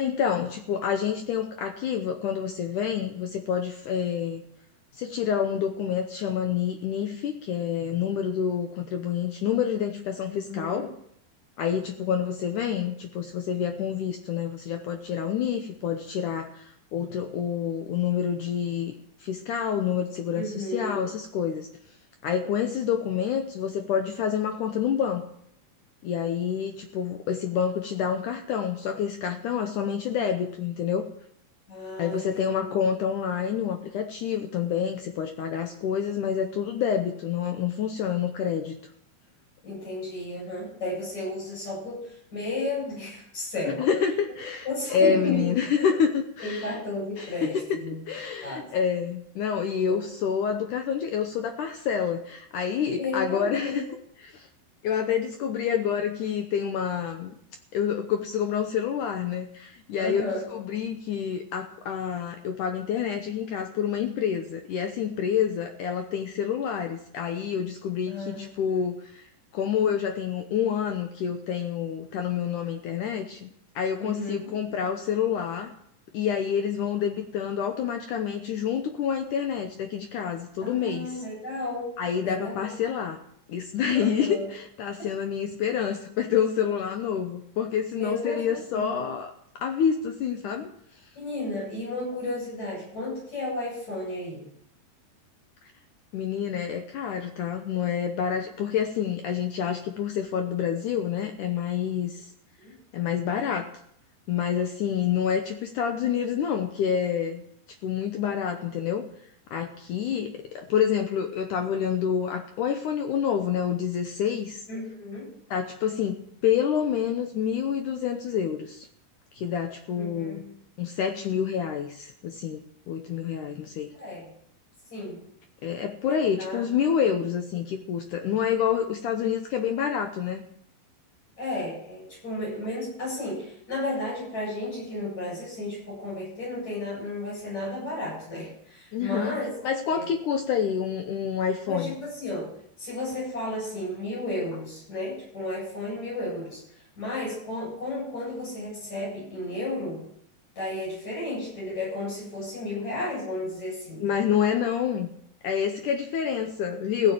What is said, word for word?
Então, tipo, a gente tem o- aqui, quando você vem, você pode, é, você tira um documento que chama N I F, que é número do contribuinte, número de identificação fiscal. Aí, tipo, quando você vem, tipo, se você vier com visto, né, você já pode tirar o N I F, pode tirar outro, o, o número de fiscal, o número de segurança social, essas coisas. Aí, com esses documentos, você pode fazer uma conta num banco. E aí, tipo, esse banco te dá um cartão, só que esse cartão é somente débito, entendeu? Aí você tem uma conta online, um aplicativo também, que você pode pagar as coisas, mas é tudo débito, não, não funciona no crédito. Entendi, aham. Daí você usa só por... Meu Deus do céu. É, menina. Tem cartão de crédito no caso. É, não, e eu sou a do cartão de... Eu sou da parcela. Aí, Eu agora... imagino. Eu até descobri agora que tem uma... Eu, eu preciso comprar um celular, né? E aí eu Aham. descobri que a, a, eu pago internet aqui em casa por uma empresa. E essa empresa, ela tem celulares. Aí eu descobri que, Ah, tipo, como eu já tenho um ano que eu tenho... Tá no meu nome a internet, aí eu consigo uhum. comprar o celular e aí eles vão debitando automaticamente junto com a internet daqui de casa, todo Ah, mês. legal, Aí dá pra legal. parcelar. Isso daí Aham. tá sendo a minha esperança pra ter um celular novo. Porque senão Eu seria imagino. só à vista, assim, sabe? Menina, e uma curiosidade, quanto que é o iPhone aí? Menina, é é caro, tá? Não é barato. Porque assim, a gente acha que por ser fora do Brasil, né, é mais, é mais barato. Mas assim, não é tipo Estados Unidos, não, que é tipo muito barato, entendeu? Aqui, por exemplo, eu tava olhando a- o iPhone, o novo, né, o dezesseis. Uhum, Tá, tipo assim, pelo menos mil e duzentos euros. Que dá, tipo, uhum. uns sete mil reais. Assim, oito mil reais, não sei. É, sim, É, é por aí, tipo, uns tá. mil euros, assim, que custa. Não é igual os Estados Unidos, que é bem barato, né? É, é, tipo, me- menos, assim, na verdade, pra gente aqui no Brasil, se a gente for converter, não tem na, não vai ser nada barato, né? Uhum. Mas, Mas quanto que custa aí um, um mas iPhone? tipo assim, ó, se você fala assim, mil euros, né? Tipo, um iPhone, mil euros. Mas com, com- quando você recebe em euro, daí é diferente, entendeu? É como se fosse mil reais, vamos dizer assim. Mas não é, não. É esse que é a diferença, viu?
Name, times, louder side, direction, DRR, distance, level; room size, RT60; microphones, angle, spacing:
voice 1, 0.0-4.4 5.0-10.9 11.6-22.0 22.2-25.2 26.0-31.1 32.0-38.9 43.7-46.8 47.2-54.5 54.8-57.3 57.7-60.2 60.5-75.7 76.1-81.2 82.0-83.2 83.5-89.3 89.6-91.1 96.1-102.3 102.9-103.7 104.3-107.4 107.8-109.3 109.5-114.6 115.5-118.9 119.3-120.4 120.8-123.9 125.6-130.4 138.9-139.4 139.6-142.0 154.0-155.1 155.4-157.1, left 8 dB, 80° left, 6 dB, 1.8 m, -28 dB
voice 2, 10.3-10.9 20.4-20.9 31.7-32.5 39.6-43.8 44.7-45.4 46.4-48.0 48.4-48.6 49.8-50.0 53.0-53.8 60.0-60.5 68.1-68.8 74.0-74.5 80.6-81.9 82.2-82.7 83.9-84.5 88.0-88.4 88.7-89.0 91.2-94.5 102.6-102.7 114.7-115.3 120.0-120.4 124.0-124.3 124.9-125.2 126.4-126.6 131.4-139.5 139.9-140.1 141.7-142.5 142.8-146.6 147.0-150.0 150.6-154.1, left 2 dB, 45° left, -5 dB, 9.2 m, -33 dB
16.0 x 7.2 x 7.6 m, 0.70 s
omnidirectional pair, 4.6 m